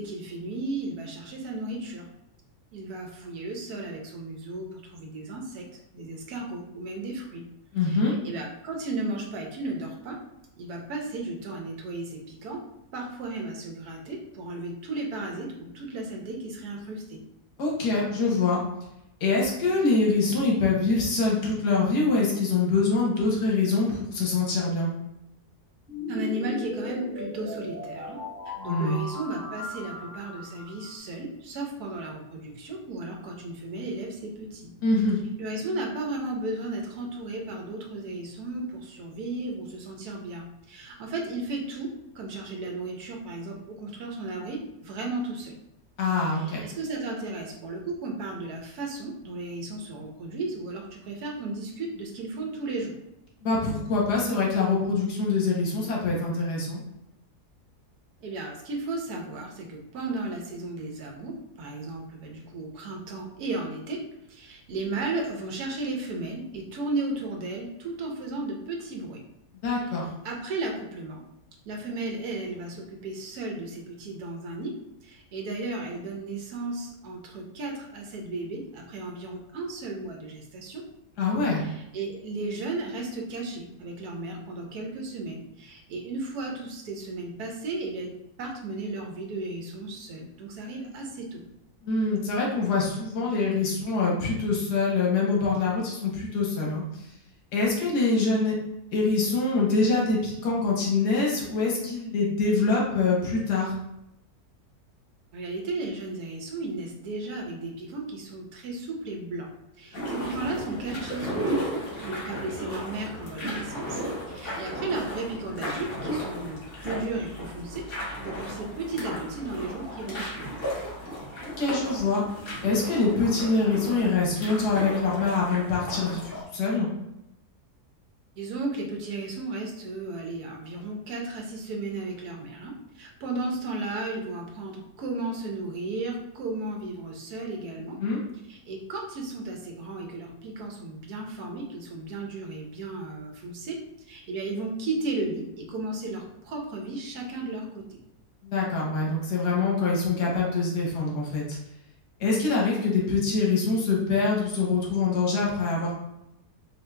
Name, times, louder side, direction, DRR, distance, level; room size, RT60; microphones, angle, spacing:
voice 1, 0.0-2.1 2.7-7.4 7.8-10.2 10.6-12.6 12.9-17.2 26.1-34.7 35.4-45.5 46.3-53.0 58.2-64.0 64.3-69.2 70.2-71.2 71.7-80.8 81.5-91.4 105.3-109.5 109.8-114.0 114.3-117.8 118.2-120.6 128.4-138.0 138.5-143.8 144.1-148.0, right 2 dB, 80° right, 1 dB, 1.2 m, -34 dB
voice 2, 7.7-8.2 17.6-18.6 19.2-24.9 28.6-29.0 34.8-35.2 46.0-46.6 53.4-56.8 69.6-70.0 81.2-81.6 91.8-96.8 97.5-98.5 98.9-103.7 121.6-122.2 122.6-126.2 126.5-126.9 138.0-138.2 148.4-151.6 152.2-155.9, left 3 dB, 90° left, -3 dB, 1.5 m, -24 dB
sound 1, 25.9-31.0, left 2 dB, 15° right, 0.5 m, -37 dB
sound 2, 109.9-126.4, equal, 40° left, 1.0 m, -35 dB
4.3 x 2.8 x 2.2 m, 0.85 s
omnidirectional pair, 1.7 m